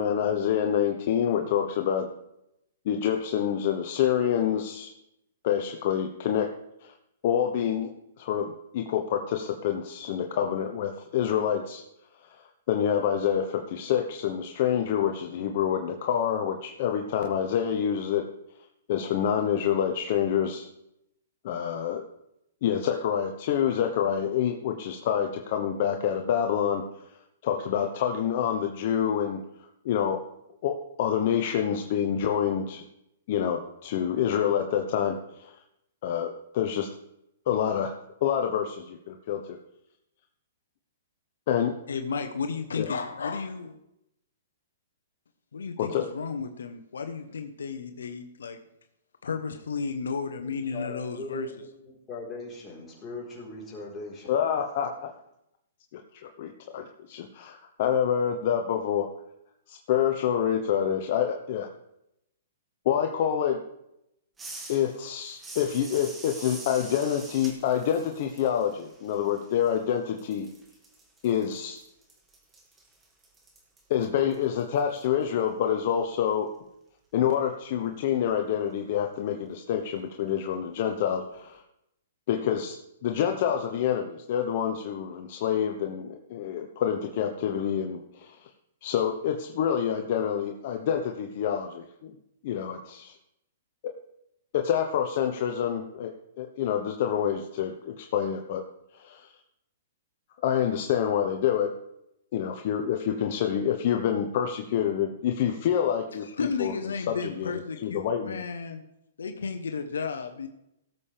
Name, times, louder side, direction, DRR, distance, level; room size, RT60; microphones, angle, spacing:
voice 1, 0.0-2.1 2.8-4.9 5.4-6.5 6.8-6.9 7.2-7.9 8.2-11.8 12.7-18.3 18.9-20.7 21.4-22.0 22.6-26.8 27.4-29.4 29.8-30.2 30.6-32.8 33.3-35.6 36.0-36.9 37.5-37.9 38.2-39.6 41.5-41.7 42.8-42.9 45.8-46.1 54.3-54.9 55.9-56.0 56.4-59.1 59.7-61.7 62.8-63.6 64.7-70.5 71.2-71.8 73.9-76.5 77.1-81.6 82.3-82.8 83.0-88.4 88.8-92.1 92.4-93.1 94.5-98.6 98.9-99.3 100.4-101.7 102.3-106.3 106.6-106.7 107.1-107.5 107.8-108.4, left 9 dB, 55° left, 4 dB, 1.0 m, -27 dB
voice 2, 41.9-43.8 45.5-48.6 49.2-51.5 106.3-108.8 109.2-110.5, left 5 dB, 85° left, 6 dB, 1.0 m, -33 dB
voice 3, 50.4-51.4 51.8-55.1, left 3 dB, 20° left, -4 dB, 4.2 m, -40 dB
sound 1, 64.4-69.9 70.2-75.0, right 2 dB, 15° right, 2.1 m, -46 dB
17.5 x 7.5 x 3.5 m, 0.82 s
hypercardioid pair, 135°, 0 cm